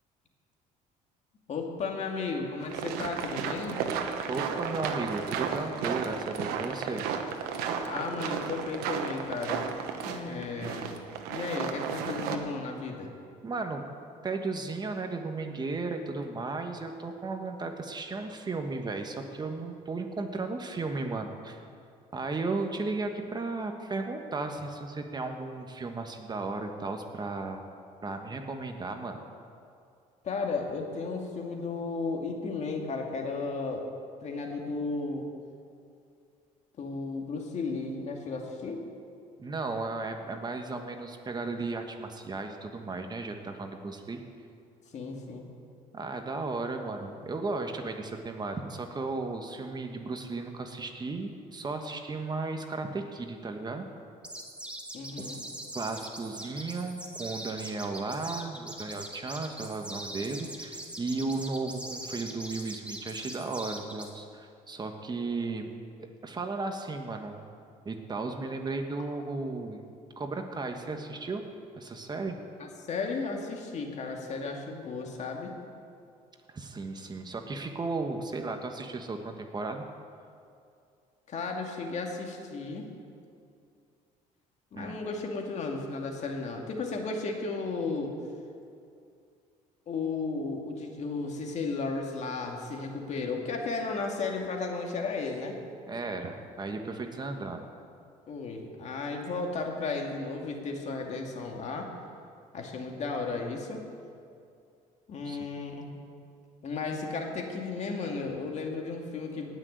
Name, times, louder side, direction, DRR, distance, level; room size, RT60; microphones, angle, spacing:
voice 1, 1.5-3.8 7.9-9.7 10.0-10.9 11.3-13.1 30.2-33.8 34.2-35.3 36.8-38.9 44.9-45.5 54.9-55.4 72.6-75.5 81.3-82.9 84.7-88.1 89.9-95.6 98.3-101.9 102.5-103.8 105.1-105.9 106.6-109.6, left 4 dB, 50° left, 2 dB, 2.3 m, -34 dB
sound 1, 2.6-12.4, right 7 dB, 85° right, 1.2 m, -33 dB
voice 2, 4.3-7.1 13.4-13.8 14.2-21.7 22.1-27.7 28.0-29.2 39.4-44.2 45.9-53.9 55.2-55.3 55.7-65.7 66.0-67.4 67.8-69.8 70.2-71.5 71.8-72.4 76.5-79.8 84.8-85.0 95.9-97.6 105.2-105.4, right 3 dB, 30° right, 5 dB, 1.4 m, -35 dB
sound 2, 54.2-64.1, right 1 dB, 10° right, 1.9 m, -41 dB
18.5 x 6.4 x 8.1 m, 2.4 s
cardioid pair, 95°, 15 cm